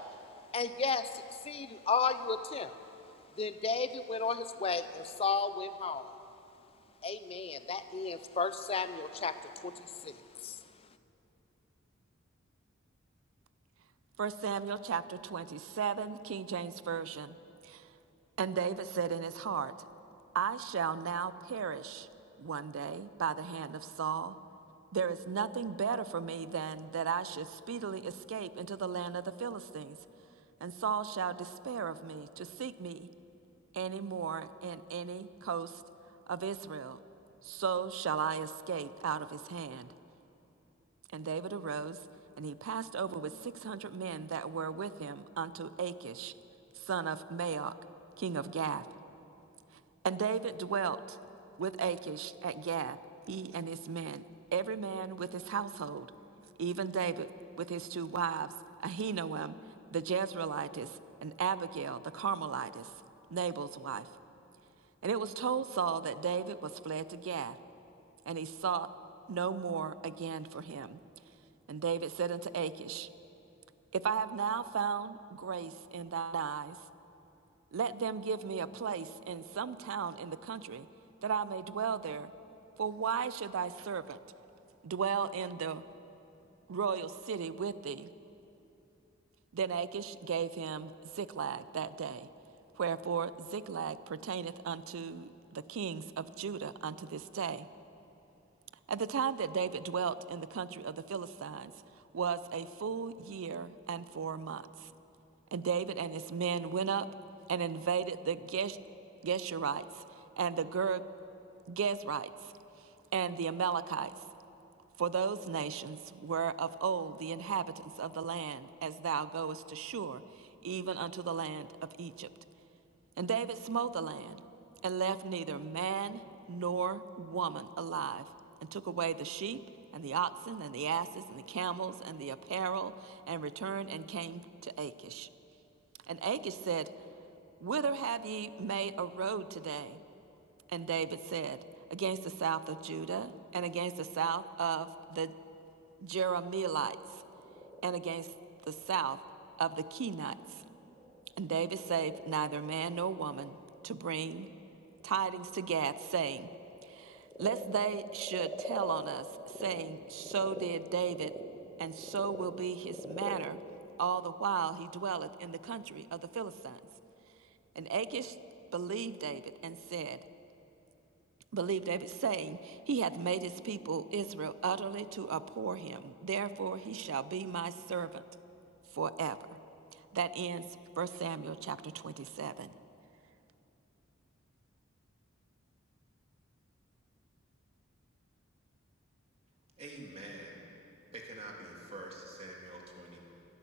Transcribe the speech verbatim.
And Gath succeed in all you attempt. Then David went on his way, and Saul went home. Amen. That ends First Samuel chapter twenty-six. First Samuel chapter twenty-seven, King James Version. And David said in his heart, I shall now perish one day by the hand of Saul. There is nothing better for me than that I should speedily escape into the land of the Philistines, and Saul shall despair of me to seek me any more in any coast of Israel. So shall I escape out of his hand. And David arose, and he passed over with six hundred men that were with him unto Achish, son of Maoch, king of Gath. And David dwelt with Achish at Gath, he and his men, every man with his household, even David with his two wives, Ahinoam the Jezreelitess, and Abigail the Carmelitess, Nabal's wife. And it was told Saul that David was fled to Gath, and he sought no more again for him. And David said unto Achish, If I have now found grace in thine eyes, let them give me a place in some town in the country, that I may dwell there. For why should thy servant dwell in the royal city with thee? Then Achish gave him Ziklag that day. Wherefore Ziklag pertaineth unto the kings of Judah unto this day. At the time that David dwelt in the country of the Philistines was a full year and four months. And David and his men went up and invaded the Gesh- Geshurites and the Ger- Gezrites and the Amalekites. For those nations were of old the inhabitants of the land, as thou goest to Shur, even unto the land of Egypt. And David smote the land, and left neither man nor woman alive, and took away the sheep, and the oxen, and the asses, and the camels, and the apparel, and returned and came to Achish. And Achish said, Whither have ye made a road today? And David said, Against the south of Judah, and against the south of the Jerahmeelites, and against the south of the Kenites. And David saved neither man nor woman to bring tidings to Gath, saying, Lest they should tell on us, saying, So did David, and so will be his manner all the while he dwelleth in the country of the Philistines. And Achish believed David, and said, Believed David, saying, He hath made his people Israel utterly to abhor him. Therefore he shall be my servant forever. That ends First Samuel chapter twenty-seven. Amen. Picking up in First Samuel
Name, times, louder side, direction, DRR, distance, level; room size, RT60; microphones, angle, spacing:
voice 1, 0.5-2.7 3.4-6.2 7.0-9.4 9.6-10.6, left 4 dB, 30° left, 12 dB, 0.5 m, -33 dB
voice 2, 14.2-17.4 17.6-17.8 18.4-19.7 20.3-22.1 22.4-24.4 24.9-30.0 30.6-33.1 33.7-35.8 36.3-37.0 37.4-39.9 41.1-42.0 42.4-46.3 46.8-47.7 48.2-48.8 50.0-51.2 51.6-53.0 53.3-54.2 54.5-56.1 56.6-57.3 57.6-58.5 58.8-59.5 59.9-62.9 63.3-64.1 65.0-67.6 68.3-68.9 69.3-71.0 71.7-73.1 73.9-76.8 77.7-80.9 81.2-82.3 82.8-84.2 84.8-85.8 86.7-88.1 89.5-92.3 92.8-97.7 98.9-101.7 102.1-104.9 105.5-107.1 107.5-108.8 109.2-110.0 110.4-111.0 111.7-112.5 113.1-114.1 115.0-121.7 122.0-122.3 123.2-124.4 124.8-126.2 126.5-128.3 128.7-129.6 129.9-135.3 136.1-136.9 137.6-140.0 140.7-141.6 141.9-145.3 146.0-147.0 147.8-148.3 148.7-149.2 149.6-150.6 151.4-153.6 153.8-154.5 155.0-156.5 156.9-161.3 161.8-163.6 164.0-166.8 167.8-168.3 168.7-170.2 171.5-178.2 178.9-179.4 180.1-180.6 181.0-182.7, right 6 dB, 85° right, 16 dB, 0.4 m, -35 dB
Frog, 147.1-159.8 160.2-164.8, equal, 5° left, 1.4 m, -46 dB
voice 3, 189.8-190.6 191.1-193.2, right 1 dB, 30° right, 1 dB, 1.8 m, -46 dB
16.0 x 11.0 x 6.9 m, 2.9 s
head